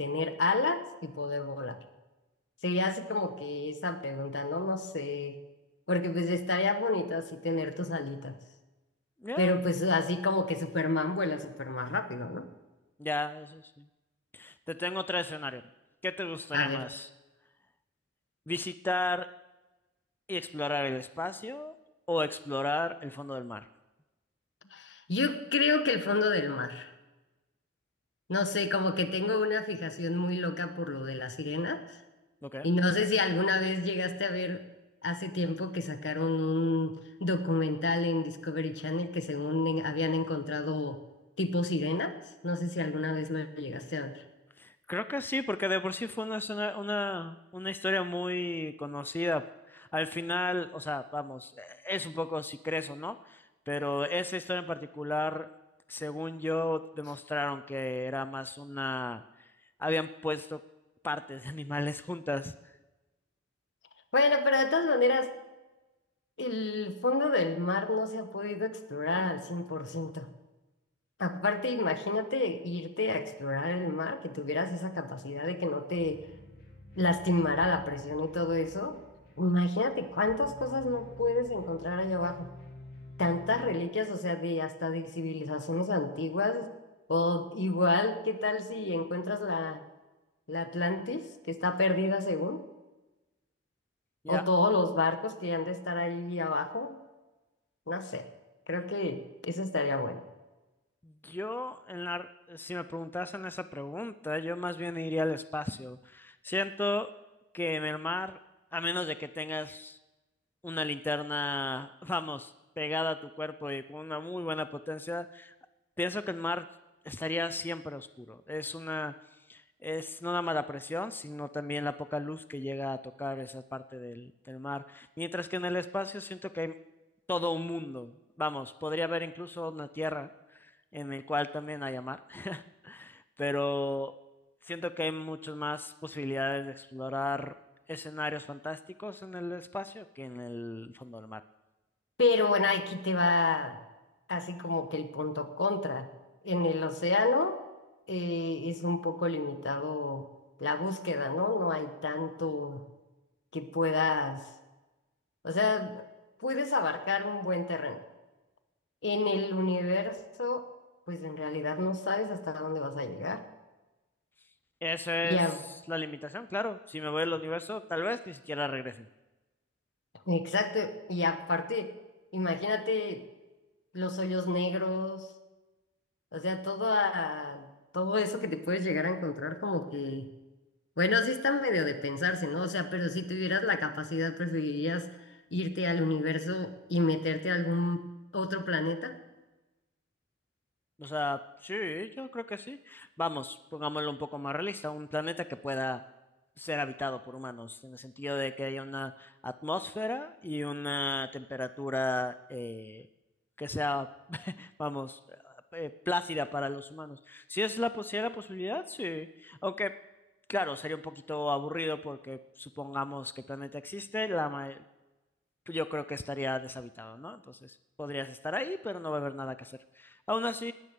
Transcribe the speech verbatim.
tener alas y poder volar. Sería así como que esa pregunta, no, no sé, porque pues estaría bonito así tener tus alitas, Ya, pero pues así como que Superman vuela súper más rápido, ¿no? ya, eso sí. Te tengo otro escenario. ¿Qué te A gustaría ver, más? ¿Visitar y explorar el espacio o explorar el fondo del mar? yo creo que el fondo del mar. No sé, como que tengo una fijación muy loca por lo de las sirenas. Ok. Y no sé si alguna vez llegaste a ver hace tiempo que sacaron un documental en Discovery Channel que según en- habían encontrado tipo sirenas. No sé si alguna vez lo llegaste a ver. Creo que sí, porque de por sí fue una, zona- una, una historia muy conocida. Al final, o sea, vamos, es un poco si crees o no, pero esa historia en particular, según yo, demostraron que era más una... Habían puesto partes de animales juntas. Bueno, pero de todas maneras, el fondo del mar no se ha podido explorar al cien por ciento. Aparte, imagínate irte a explorar el mar, que tuvieras esa capacidad de que no te lastimara la presión y todo eso. Imagínate cuántas cosas no puedes encontrar allá abajo. Tantas reliquias, o sea, de hasta de civilizaciones antiguas. O igual, ¿qué tal si encuentras la, la Atlantis, que está perdida según? O ¿Ya? todos los barcos que han de estar ahí abajo. No sé, creo que eso estaría bueno. Yo, en la, si me preguntasen esa pregunta, yo más bien iría al espacio. Siento que en el mar, a menos de que tengas una linterna, vamos, pegada a tu cuerpo y con una muy buena potencia, pienso que el mar estaría siempre oscuro. Es una, es no nada más la presión, sino también la poca luz que llega a tocar esa parte del, del mar. Mientras que en el espacio siento que hay todo un mundo. Vamos, podría haber incluso una tierra en el cual también haya mar, pero siento que hay muchas más posibilidades de explorar escenarios fantásticos en el espacio que en el fondo del mar. Pero bueno, aquí te va así como que el punto contra. En el océano eh, es un poco limitado la búsqueda, ¿no? No hay tanto que puedas, o sea, puedes abarcar un buen terreno. En el universo, pues en realidad no sabes hasta dónde vas a llegar. Esa Y a- es la limitación, claro. Si me voy al universo, tal vez ni siquiera regrese. exacto, y aparte, imagínate los hoyos negros. O sea, todo, a- todo eso que te puedes llegar a encontrar como que, bueno, sí está medio de pensarse, ¿no? O sea, pero si tuvieras la capacidad, ¿preferirías irte al universo y meterte a algún otro planeta? O sea, sí, yo creo que sí. Vamos, pongámoslo un poco más realista, un planeta que pueda ser habitado por humanos, en el sentido de que haya una atmósfera y una temperatura eh, que sea, vamos, eh, plácida para los humanos. Si es la, pos- si hay la posibilidad, sí. Aunque, claro, sería un poquito aburrido porque supongamos que el planeta existe, la, ma- yo creo que estaría deshabitado, ¿no? Entonces, podrías estar ahí, pero no va a haber nada que hacer. Aún así,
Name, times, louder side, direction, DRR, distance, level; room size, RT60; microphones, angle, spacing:
voice 1, 0.0-1.8 2.6-5.4 5.9-8.4 9.4-12.5 16.5-16.8 24.7-26.9 28.3-31.8 32.6-34.6 35.0-41.0 41.4-42.1 42.4-44.1 64.1-65.3 66.4-70.3 71.2-76.2 77.0-79.0 79.4-82.5 83.2-86.7 87.1-89.8 90.5-92.6 94.3-97.0 97.9-98.3 98.7-100.2 142.2-143.8 144.3-146.1 146.4-147.6 148.1-150.2 150.6-152.8 153.5-154.4 155.4-156.0 156.4-158.0 159.0-160.6 161.1-163.4 165.3-165.6 170.3-171.9 172.3-173.2 173.9-175.3 176.3-177.7 177.9-180.3 181.0-185.1 185.5-188.0 188.3-189.2, left 3 dB, 85° left, 10 dB, 1.2 m, -29 dB
voice 2, 9.2-9.5 13.0-13.9 14.3-15.6 16.0-17.1 18.5-19.3 20.3-21.7 22.1-23.7 32.4-32.7 44.6-55.5 55.9-59.2 59.8-60.6 61.0-62.5 94.2-94.4 101.0-107.1 107.5-108.4 108.7-110.0 110.6-115.5 116.0-116.7 117.0-119.1 119.5-126.7 127.3-130.3 130.6-134.1 134.6-137.5 137.9-141.4 164.8-165.4 165.9-169.1 191.0-196.0 196.6-203.1 203.6-209.9 210.5-214.8 215.7-220.7, left 2 dB, 10° left, 12 dB, 0.4 m, -34 dB
sound 1, 75.9-83.8, left 1 dB, 60° left, 3.2 m, -50 dB
18.5 x 10.0 x 6.8 m, 1.1 s
head